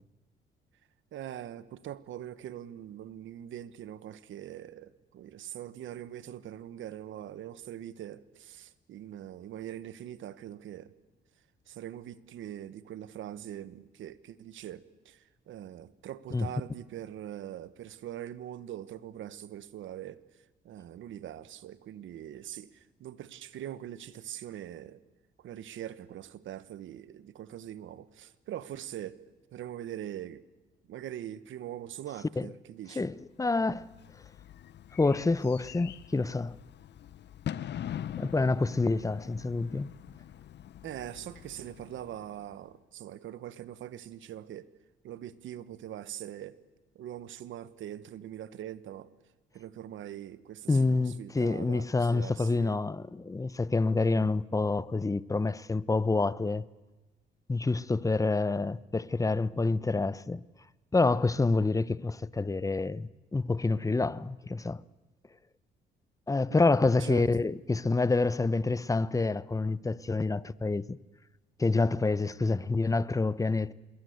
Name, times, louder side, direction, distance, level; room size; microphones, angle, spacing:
voice 1, 1.1-10.9 11.7-20.2 20.6-25.0 25.4-29.2 29.5-30.4 30.9-33.1 40.8-44.7 45.0-46.6 46.9-49.1 49.5-52.8 66.5-66.6 67.0-67.3, right 11 dB, 80° right, 1.2 m, -42 dB
voice 2, 33.0-33.9 35.0-36.6 38.2-39.9 50.7-56.6 57.5-60.4 60.9-64.8 66.3-70.9 71.6-73.7, left 3 dB, 15° left, 0.8 m, -27 dB
Bird / Fireworks, 33.4-42.6, left 10 dB, 60° left, 0.8 m, -43 dB
26.5 x 22.0 x 8.0 m
cardioid pair, 85°, 20 cm